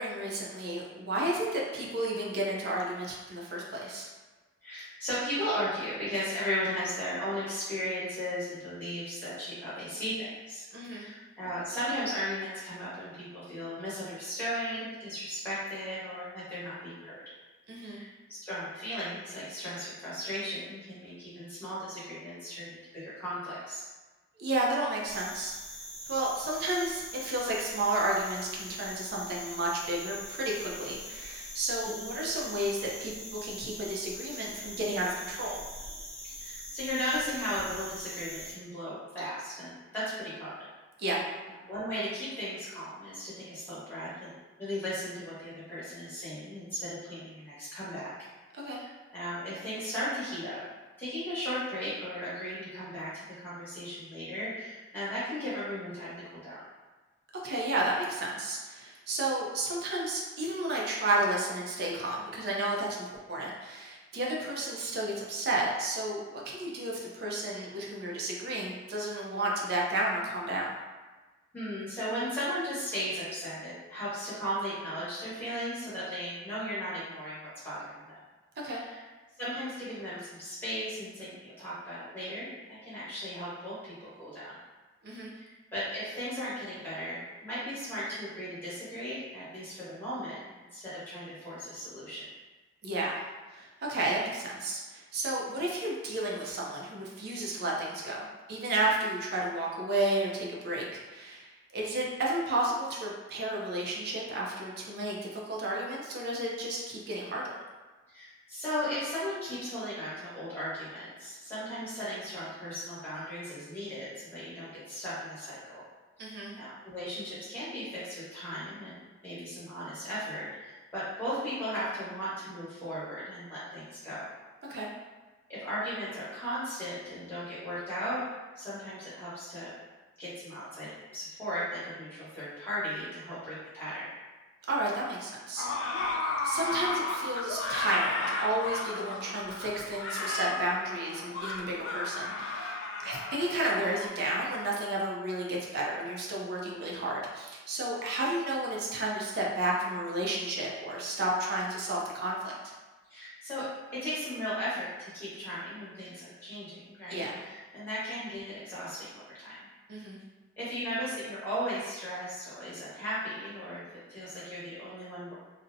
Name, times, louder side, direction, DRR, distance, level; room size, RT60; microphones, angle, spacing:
voice 1, 0.0-4.1 10.7-11.1 17.7-18.0 24.4-25.5 26.0-35.6 41.0-41.2 48.6-48.8 57.4-70.7 78.6-78.8 85.0-85.3 92.8-93.2 93.5-107.5 116.2-116.6 124.6-124.9 134.7-136.1 136.4-138.1 138.4-152.6 157.1-157.4 159.9-160.2, right 1 dB, 55° right, -2 dB, 0.5 m, -32 dB
voice 2, 4.6-17.2 17.8-23.9 31.8-31.9 36.2-40.5 41.7-48.1 48.7-50.6 51.0-56.6 71.5-78.2 78.5-79.0 79.4-82.5 82.8-84.6 85.3-92.2 100.6-100.8 108.1-115.8 116.2-124.3 125.5-128.2 128.5-129.7 130.2-134.1 146.6-146.7 153.1-153.6 153.9-159.6 160.6-163.8 164.1-165.3, equal, 10° left, -11 dB, 1.0 m, -36 dB
sound 1, 25.1-38.5, equal, 10° right, 0.6 m, -43 dB
sound 2, 135.6-144.1, left 2 dB, 80° left, 0.4 m, -33 dB
2.5 x 2.0 x 2.5 m, 1.2 s
head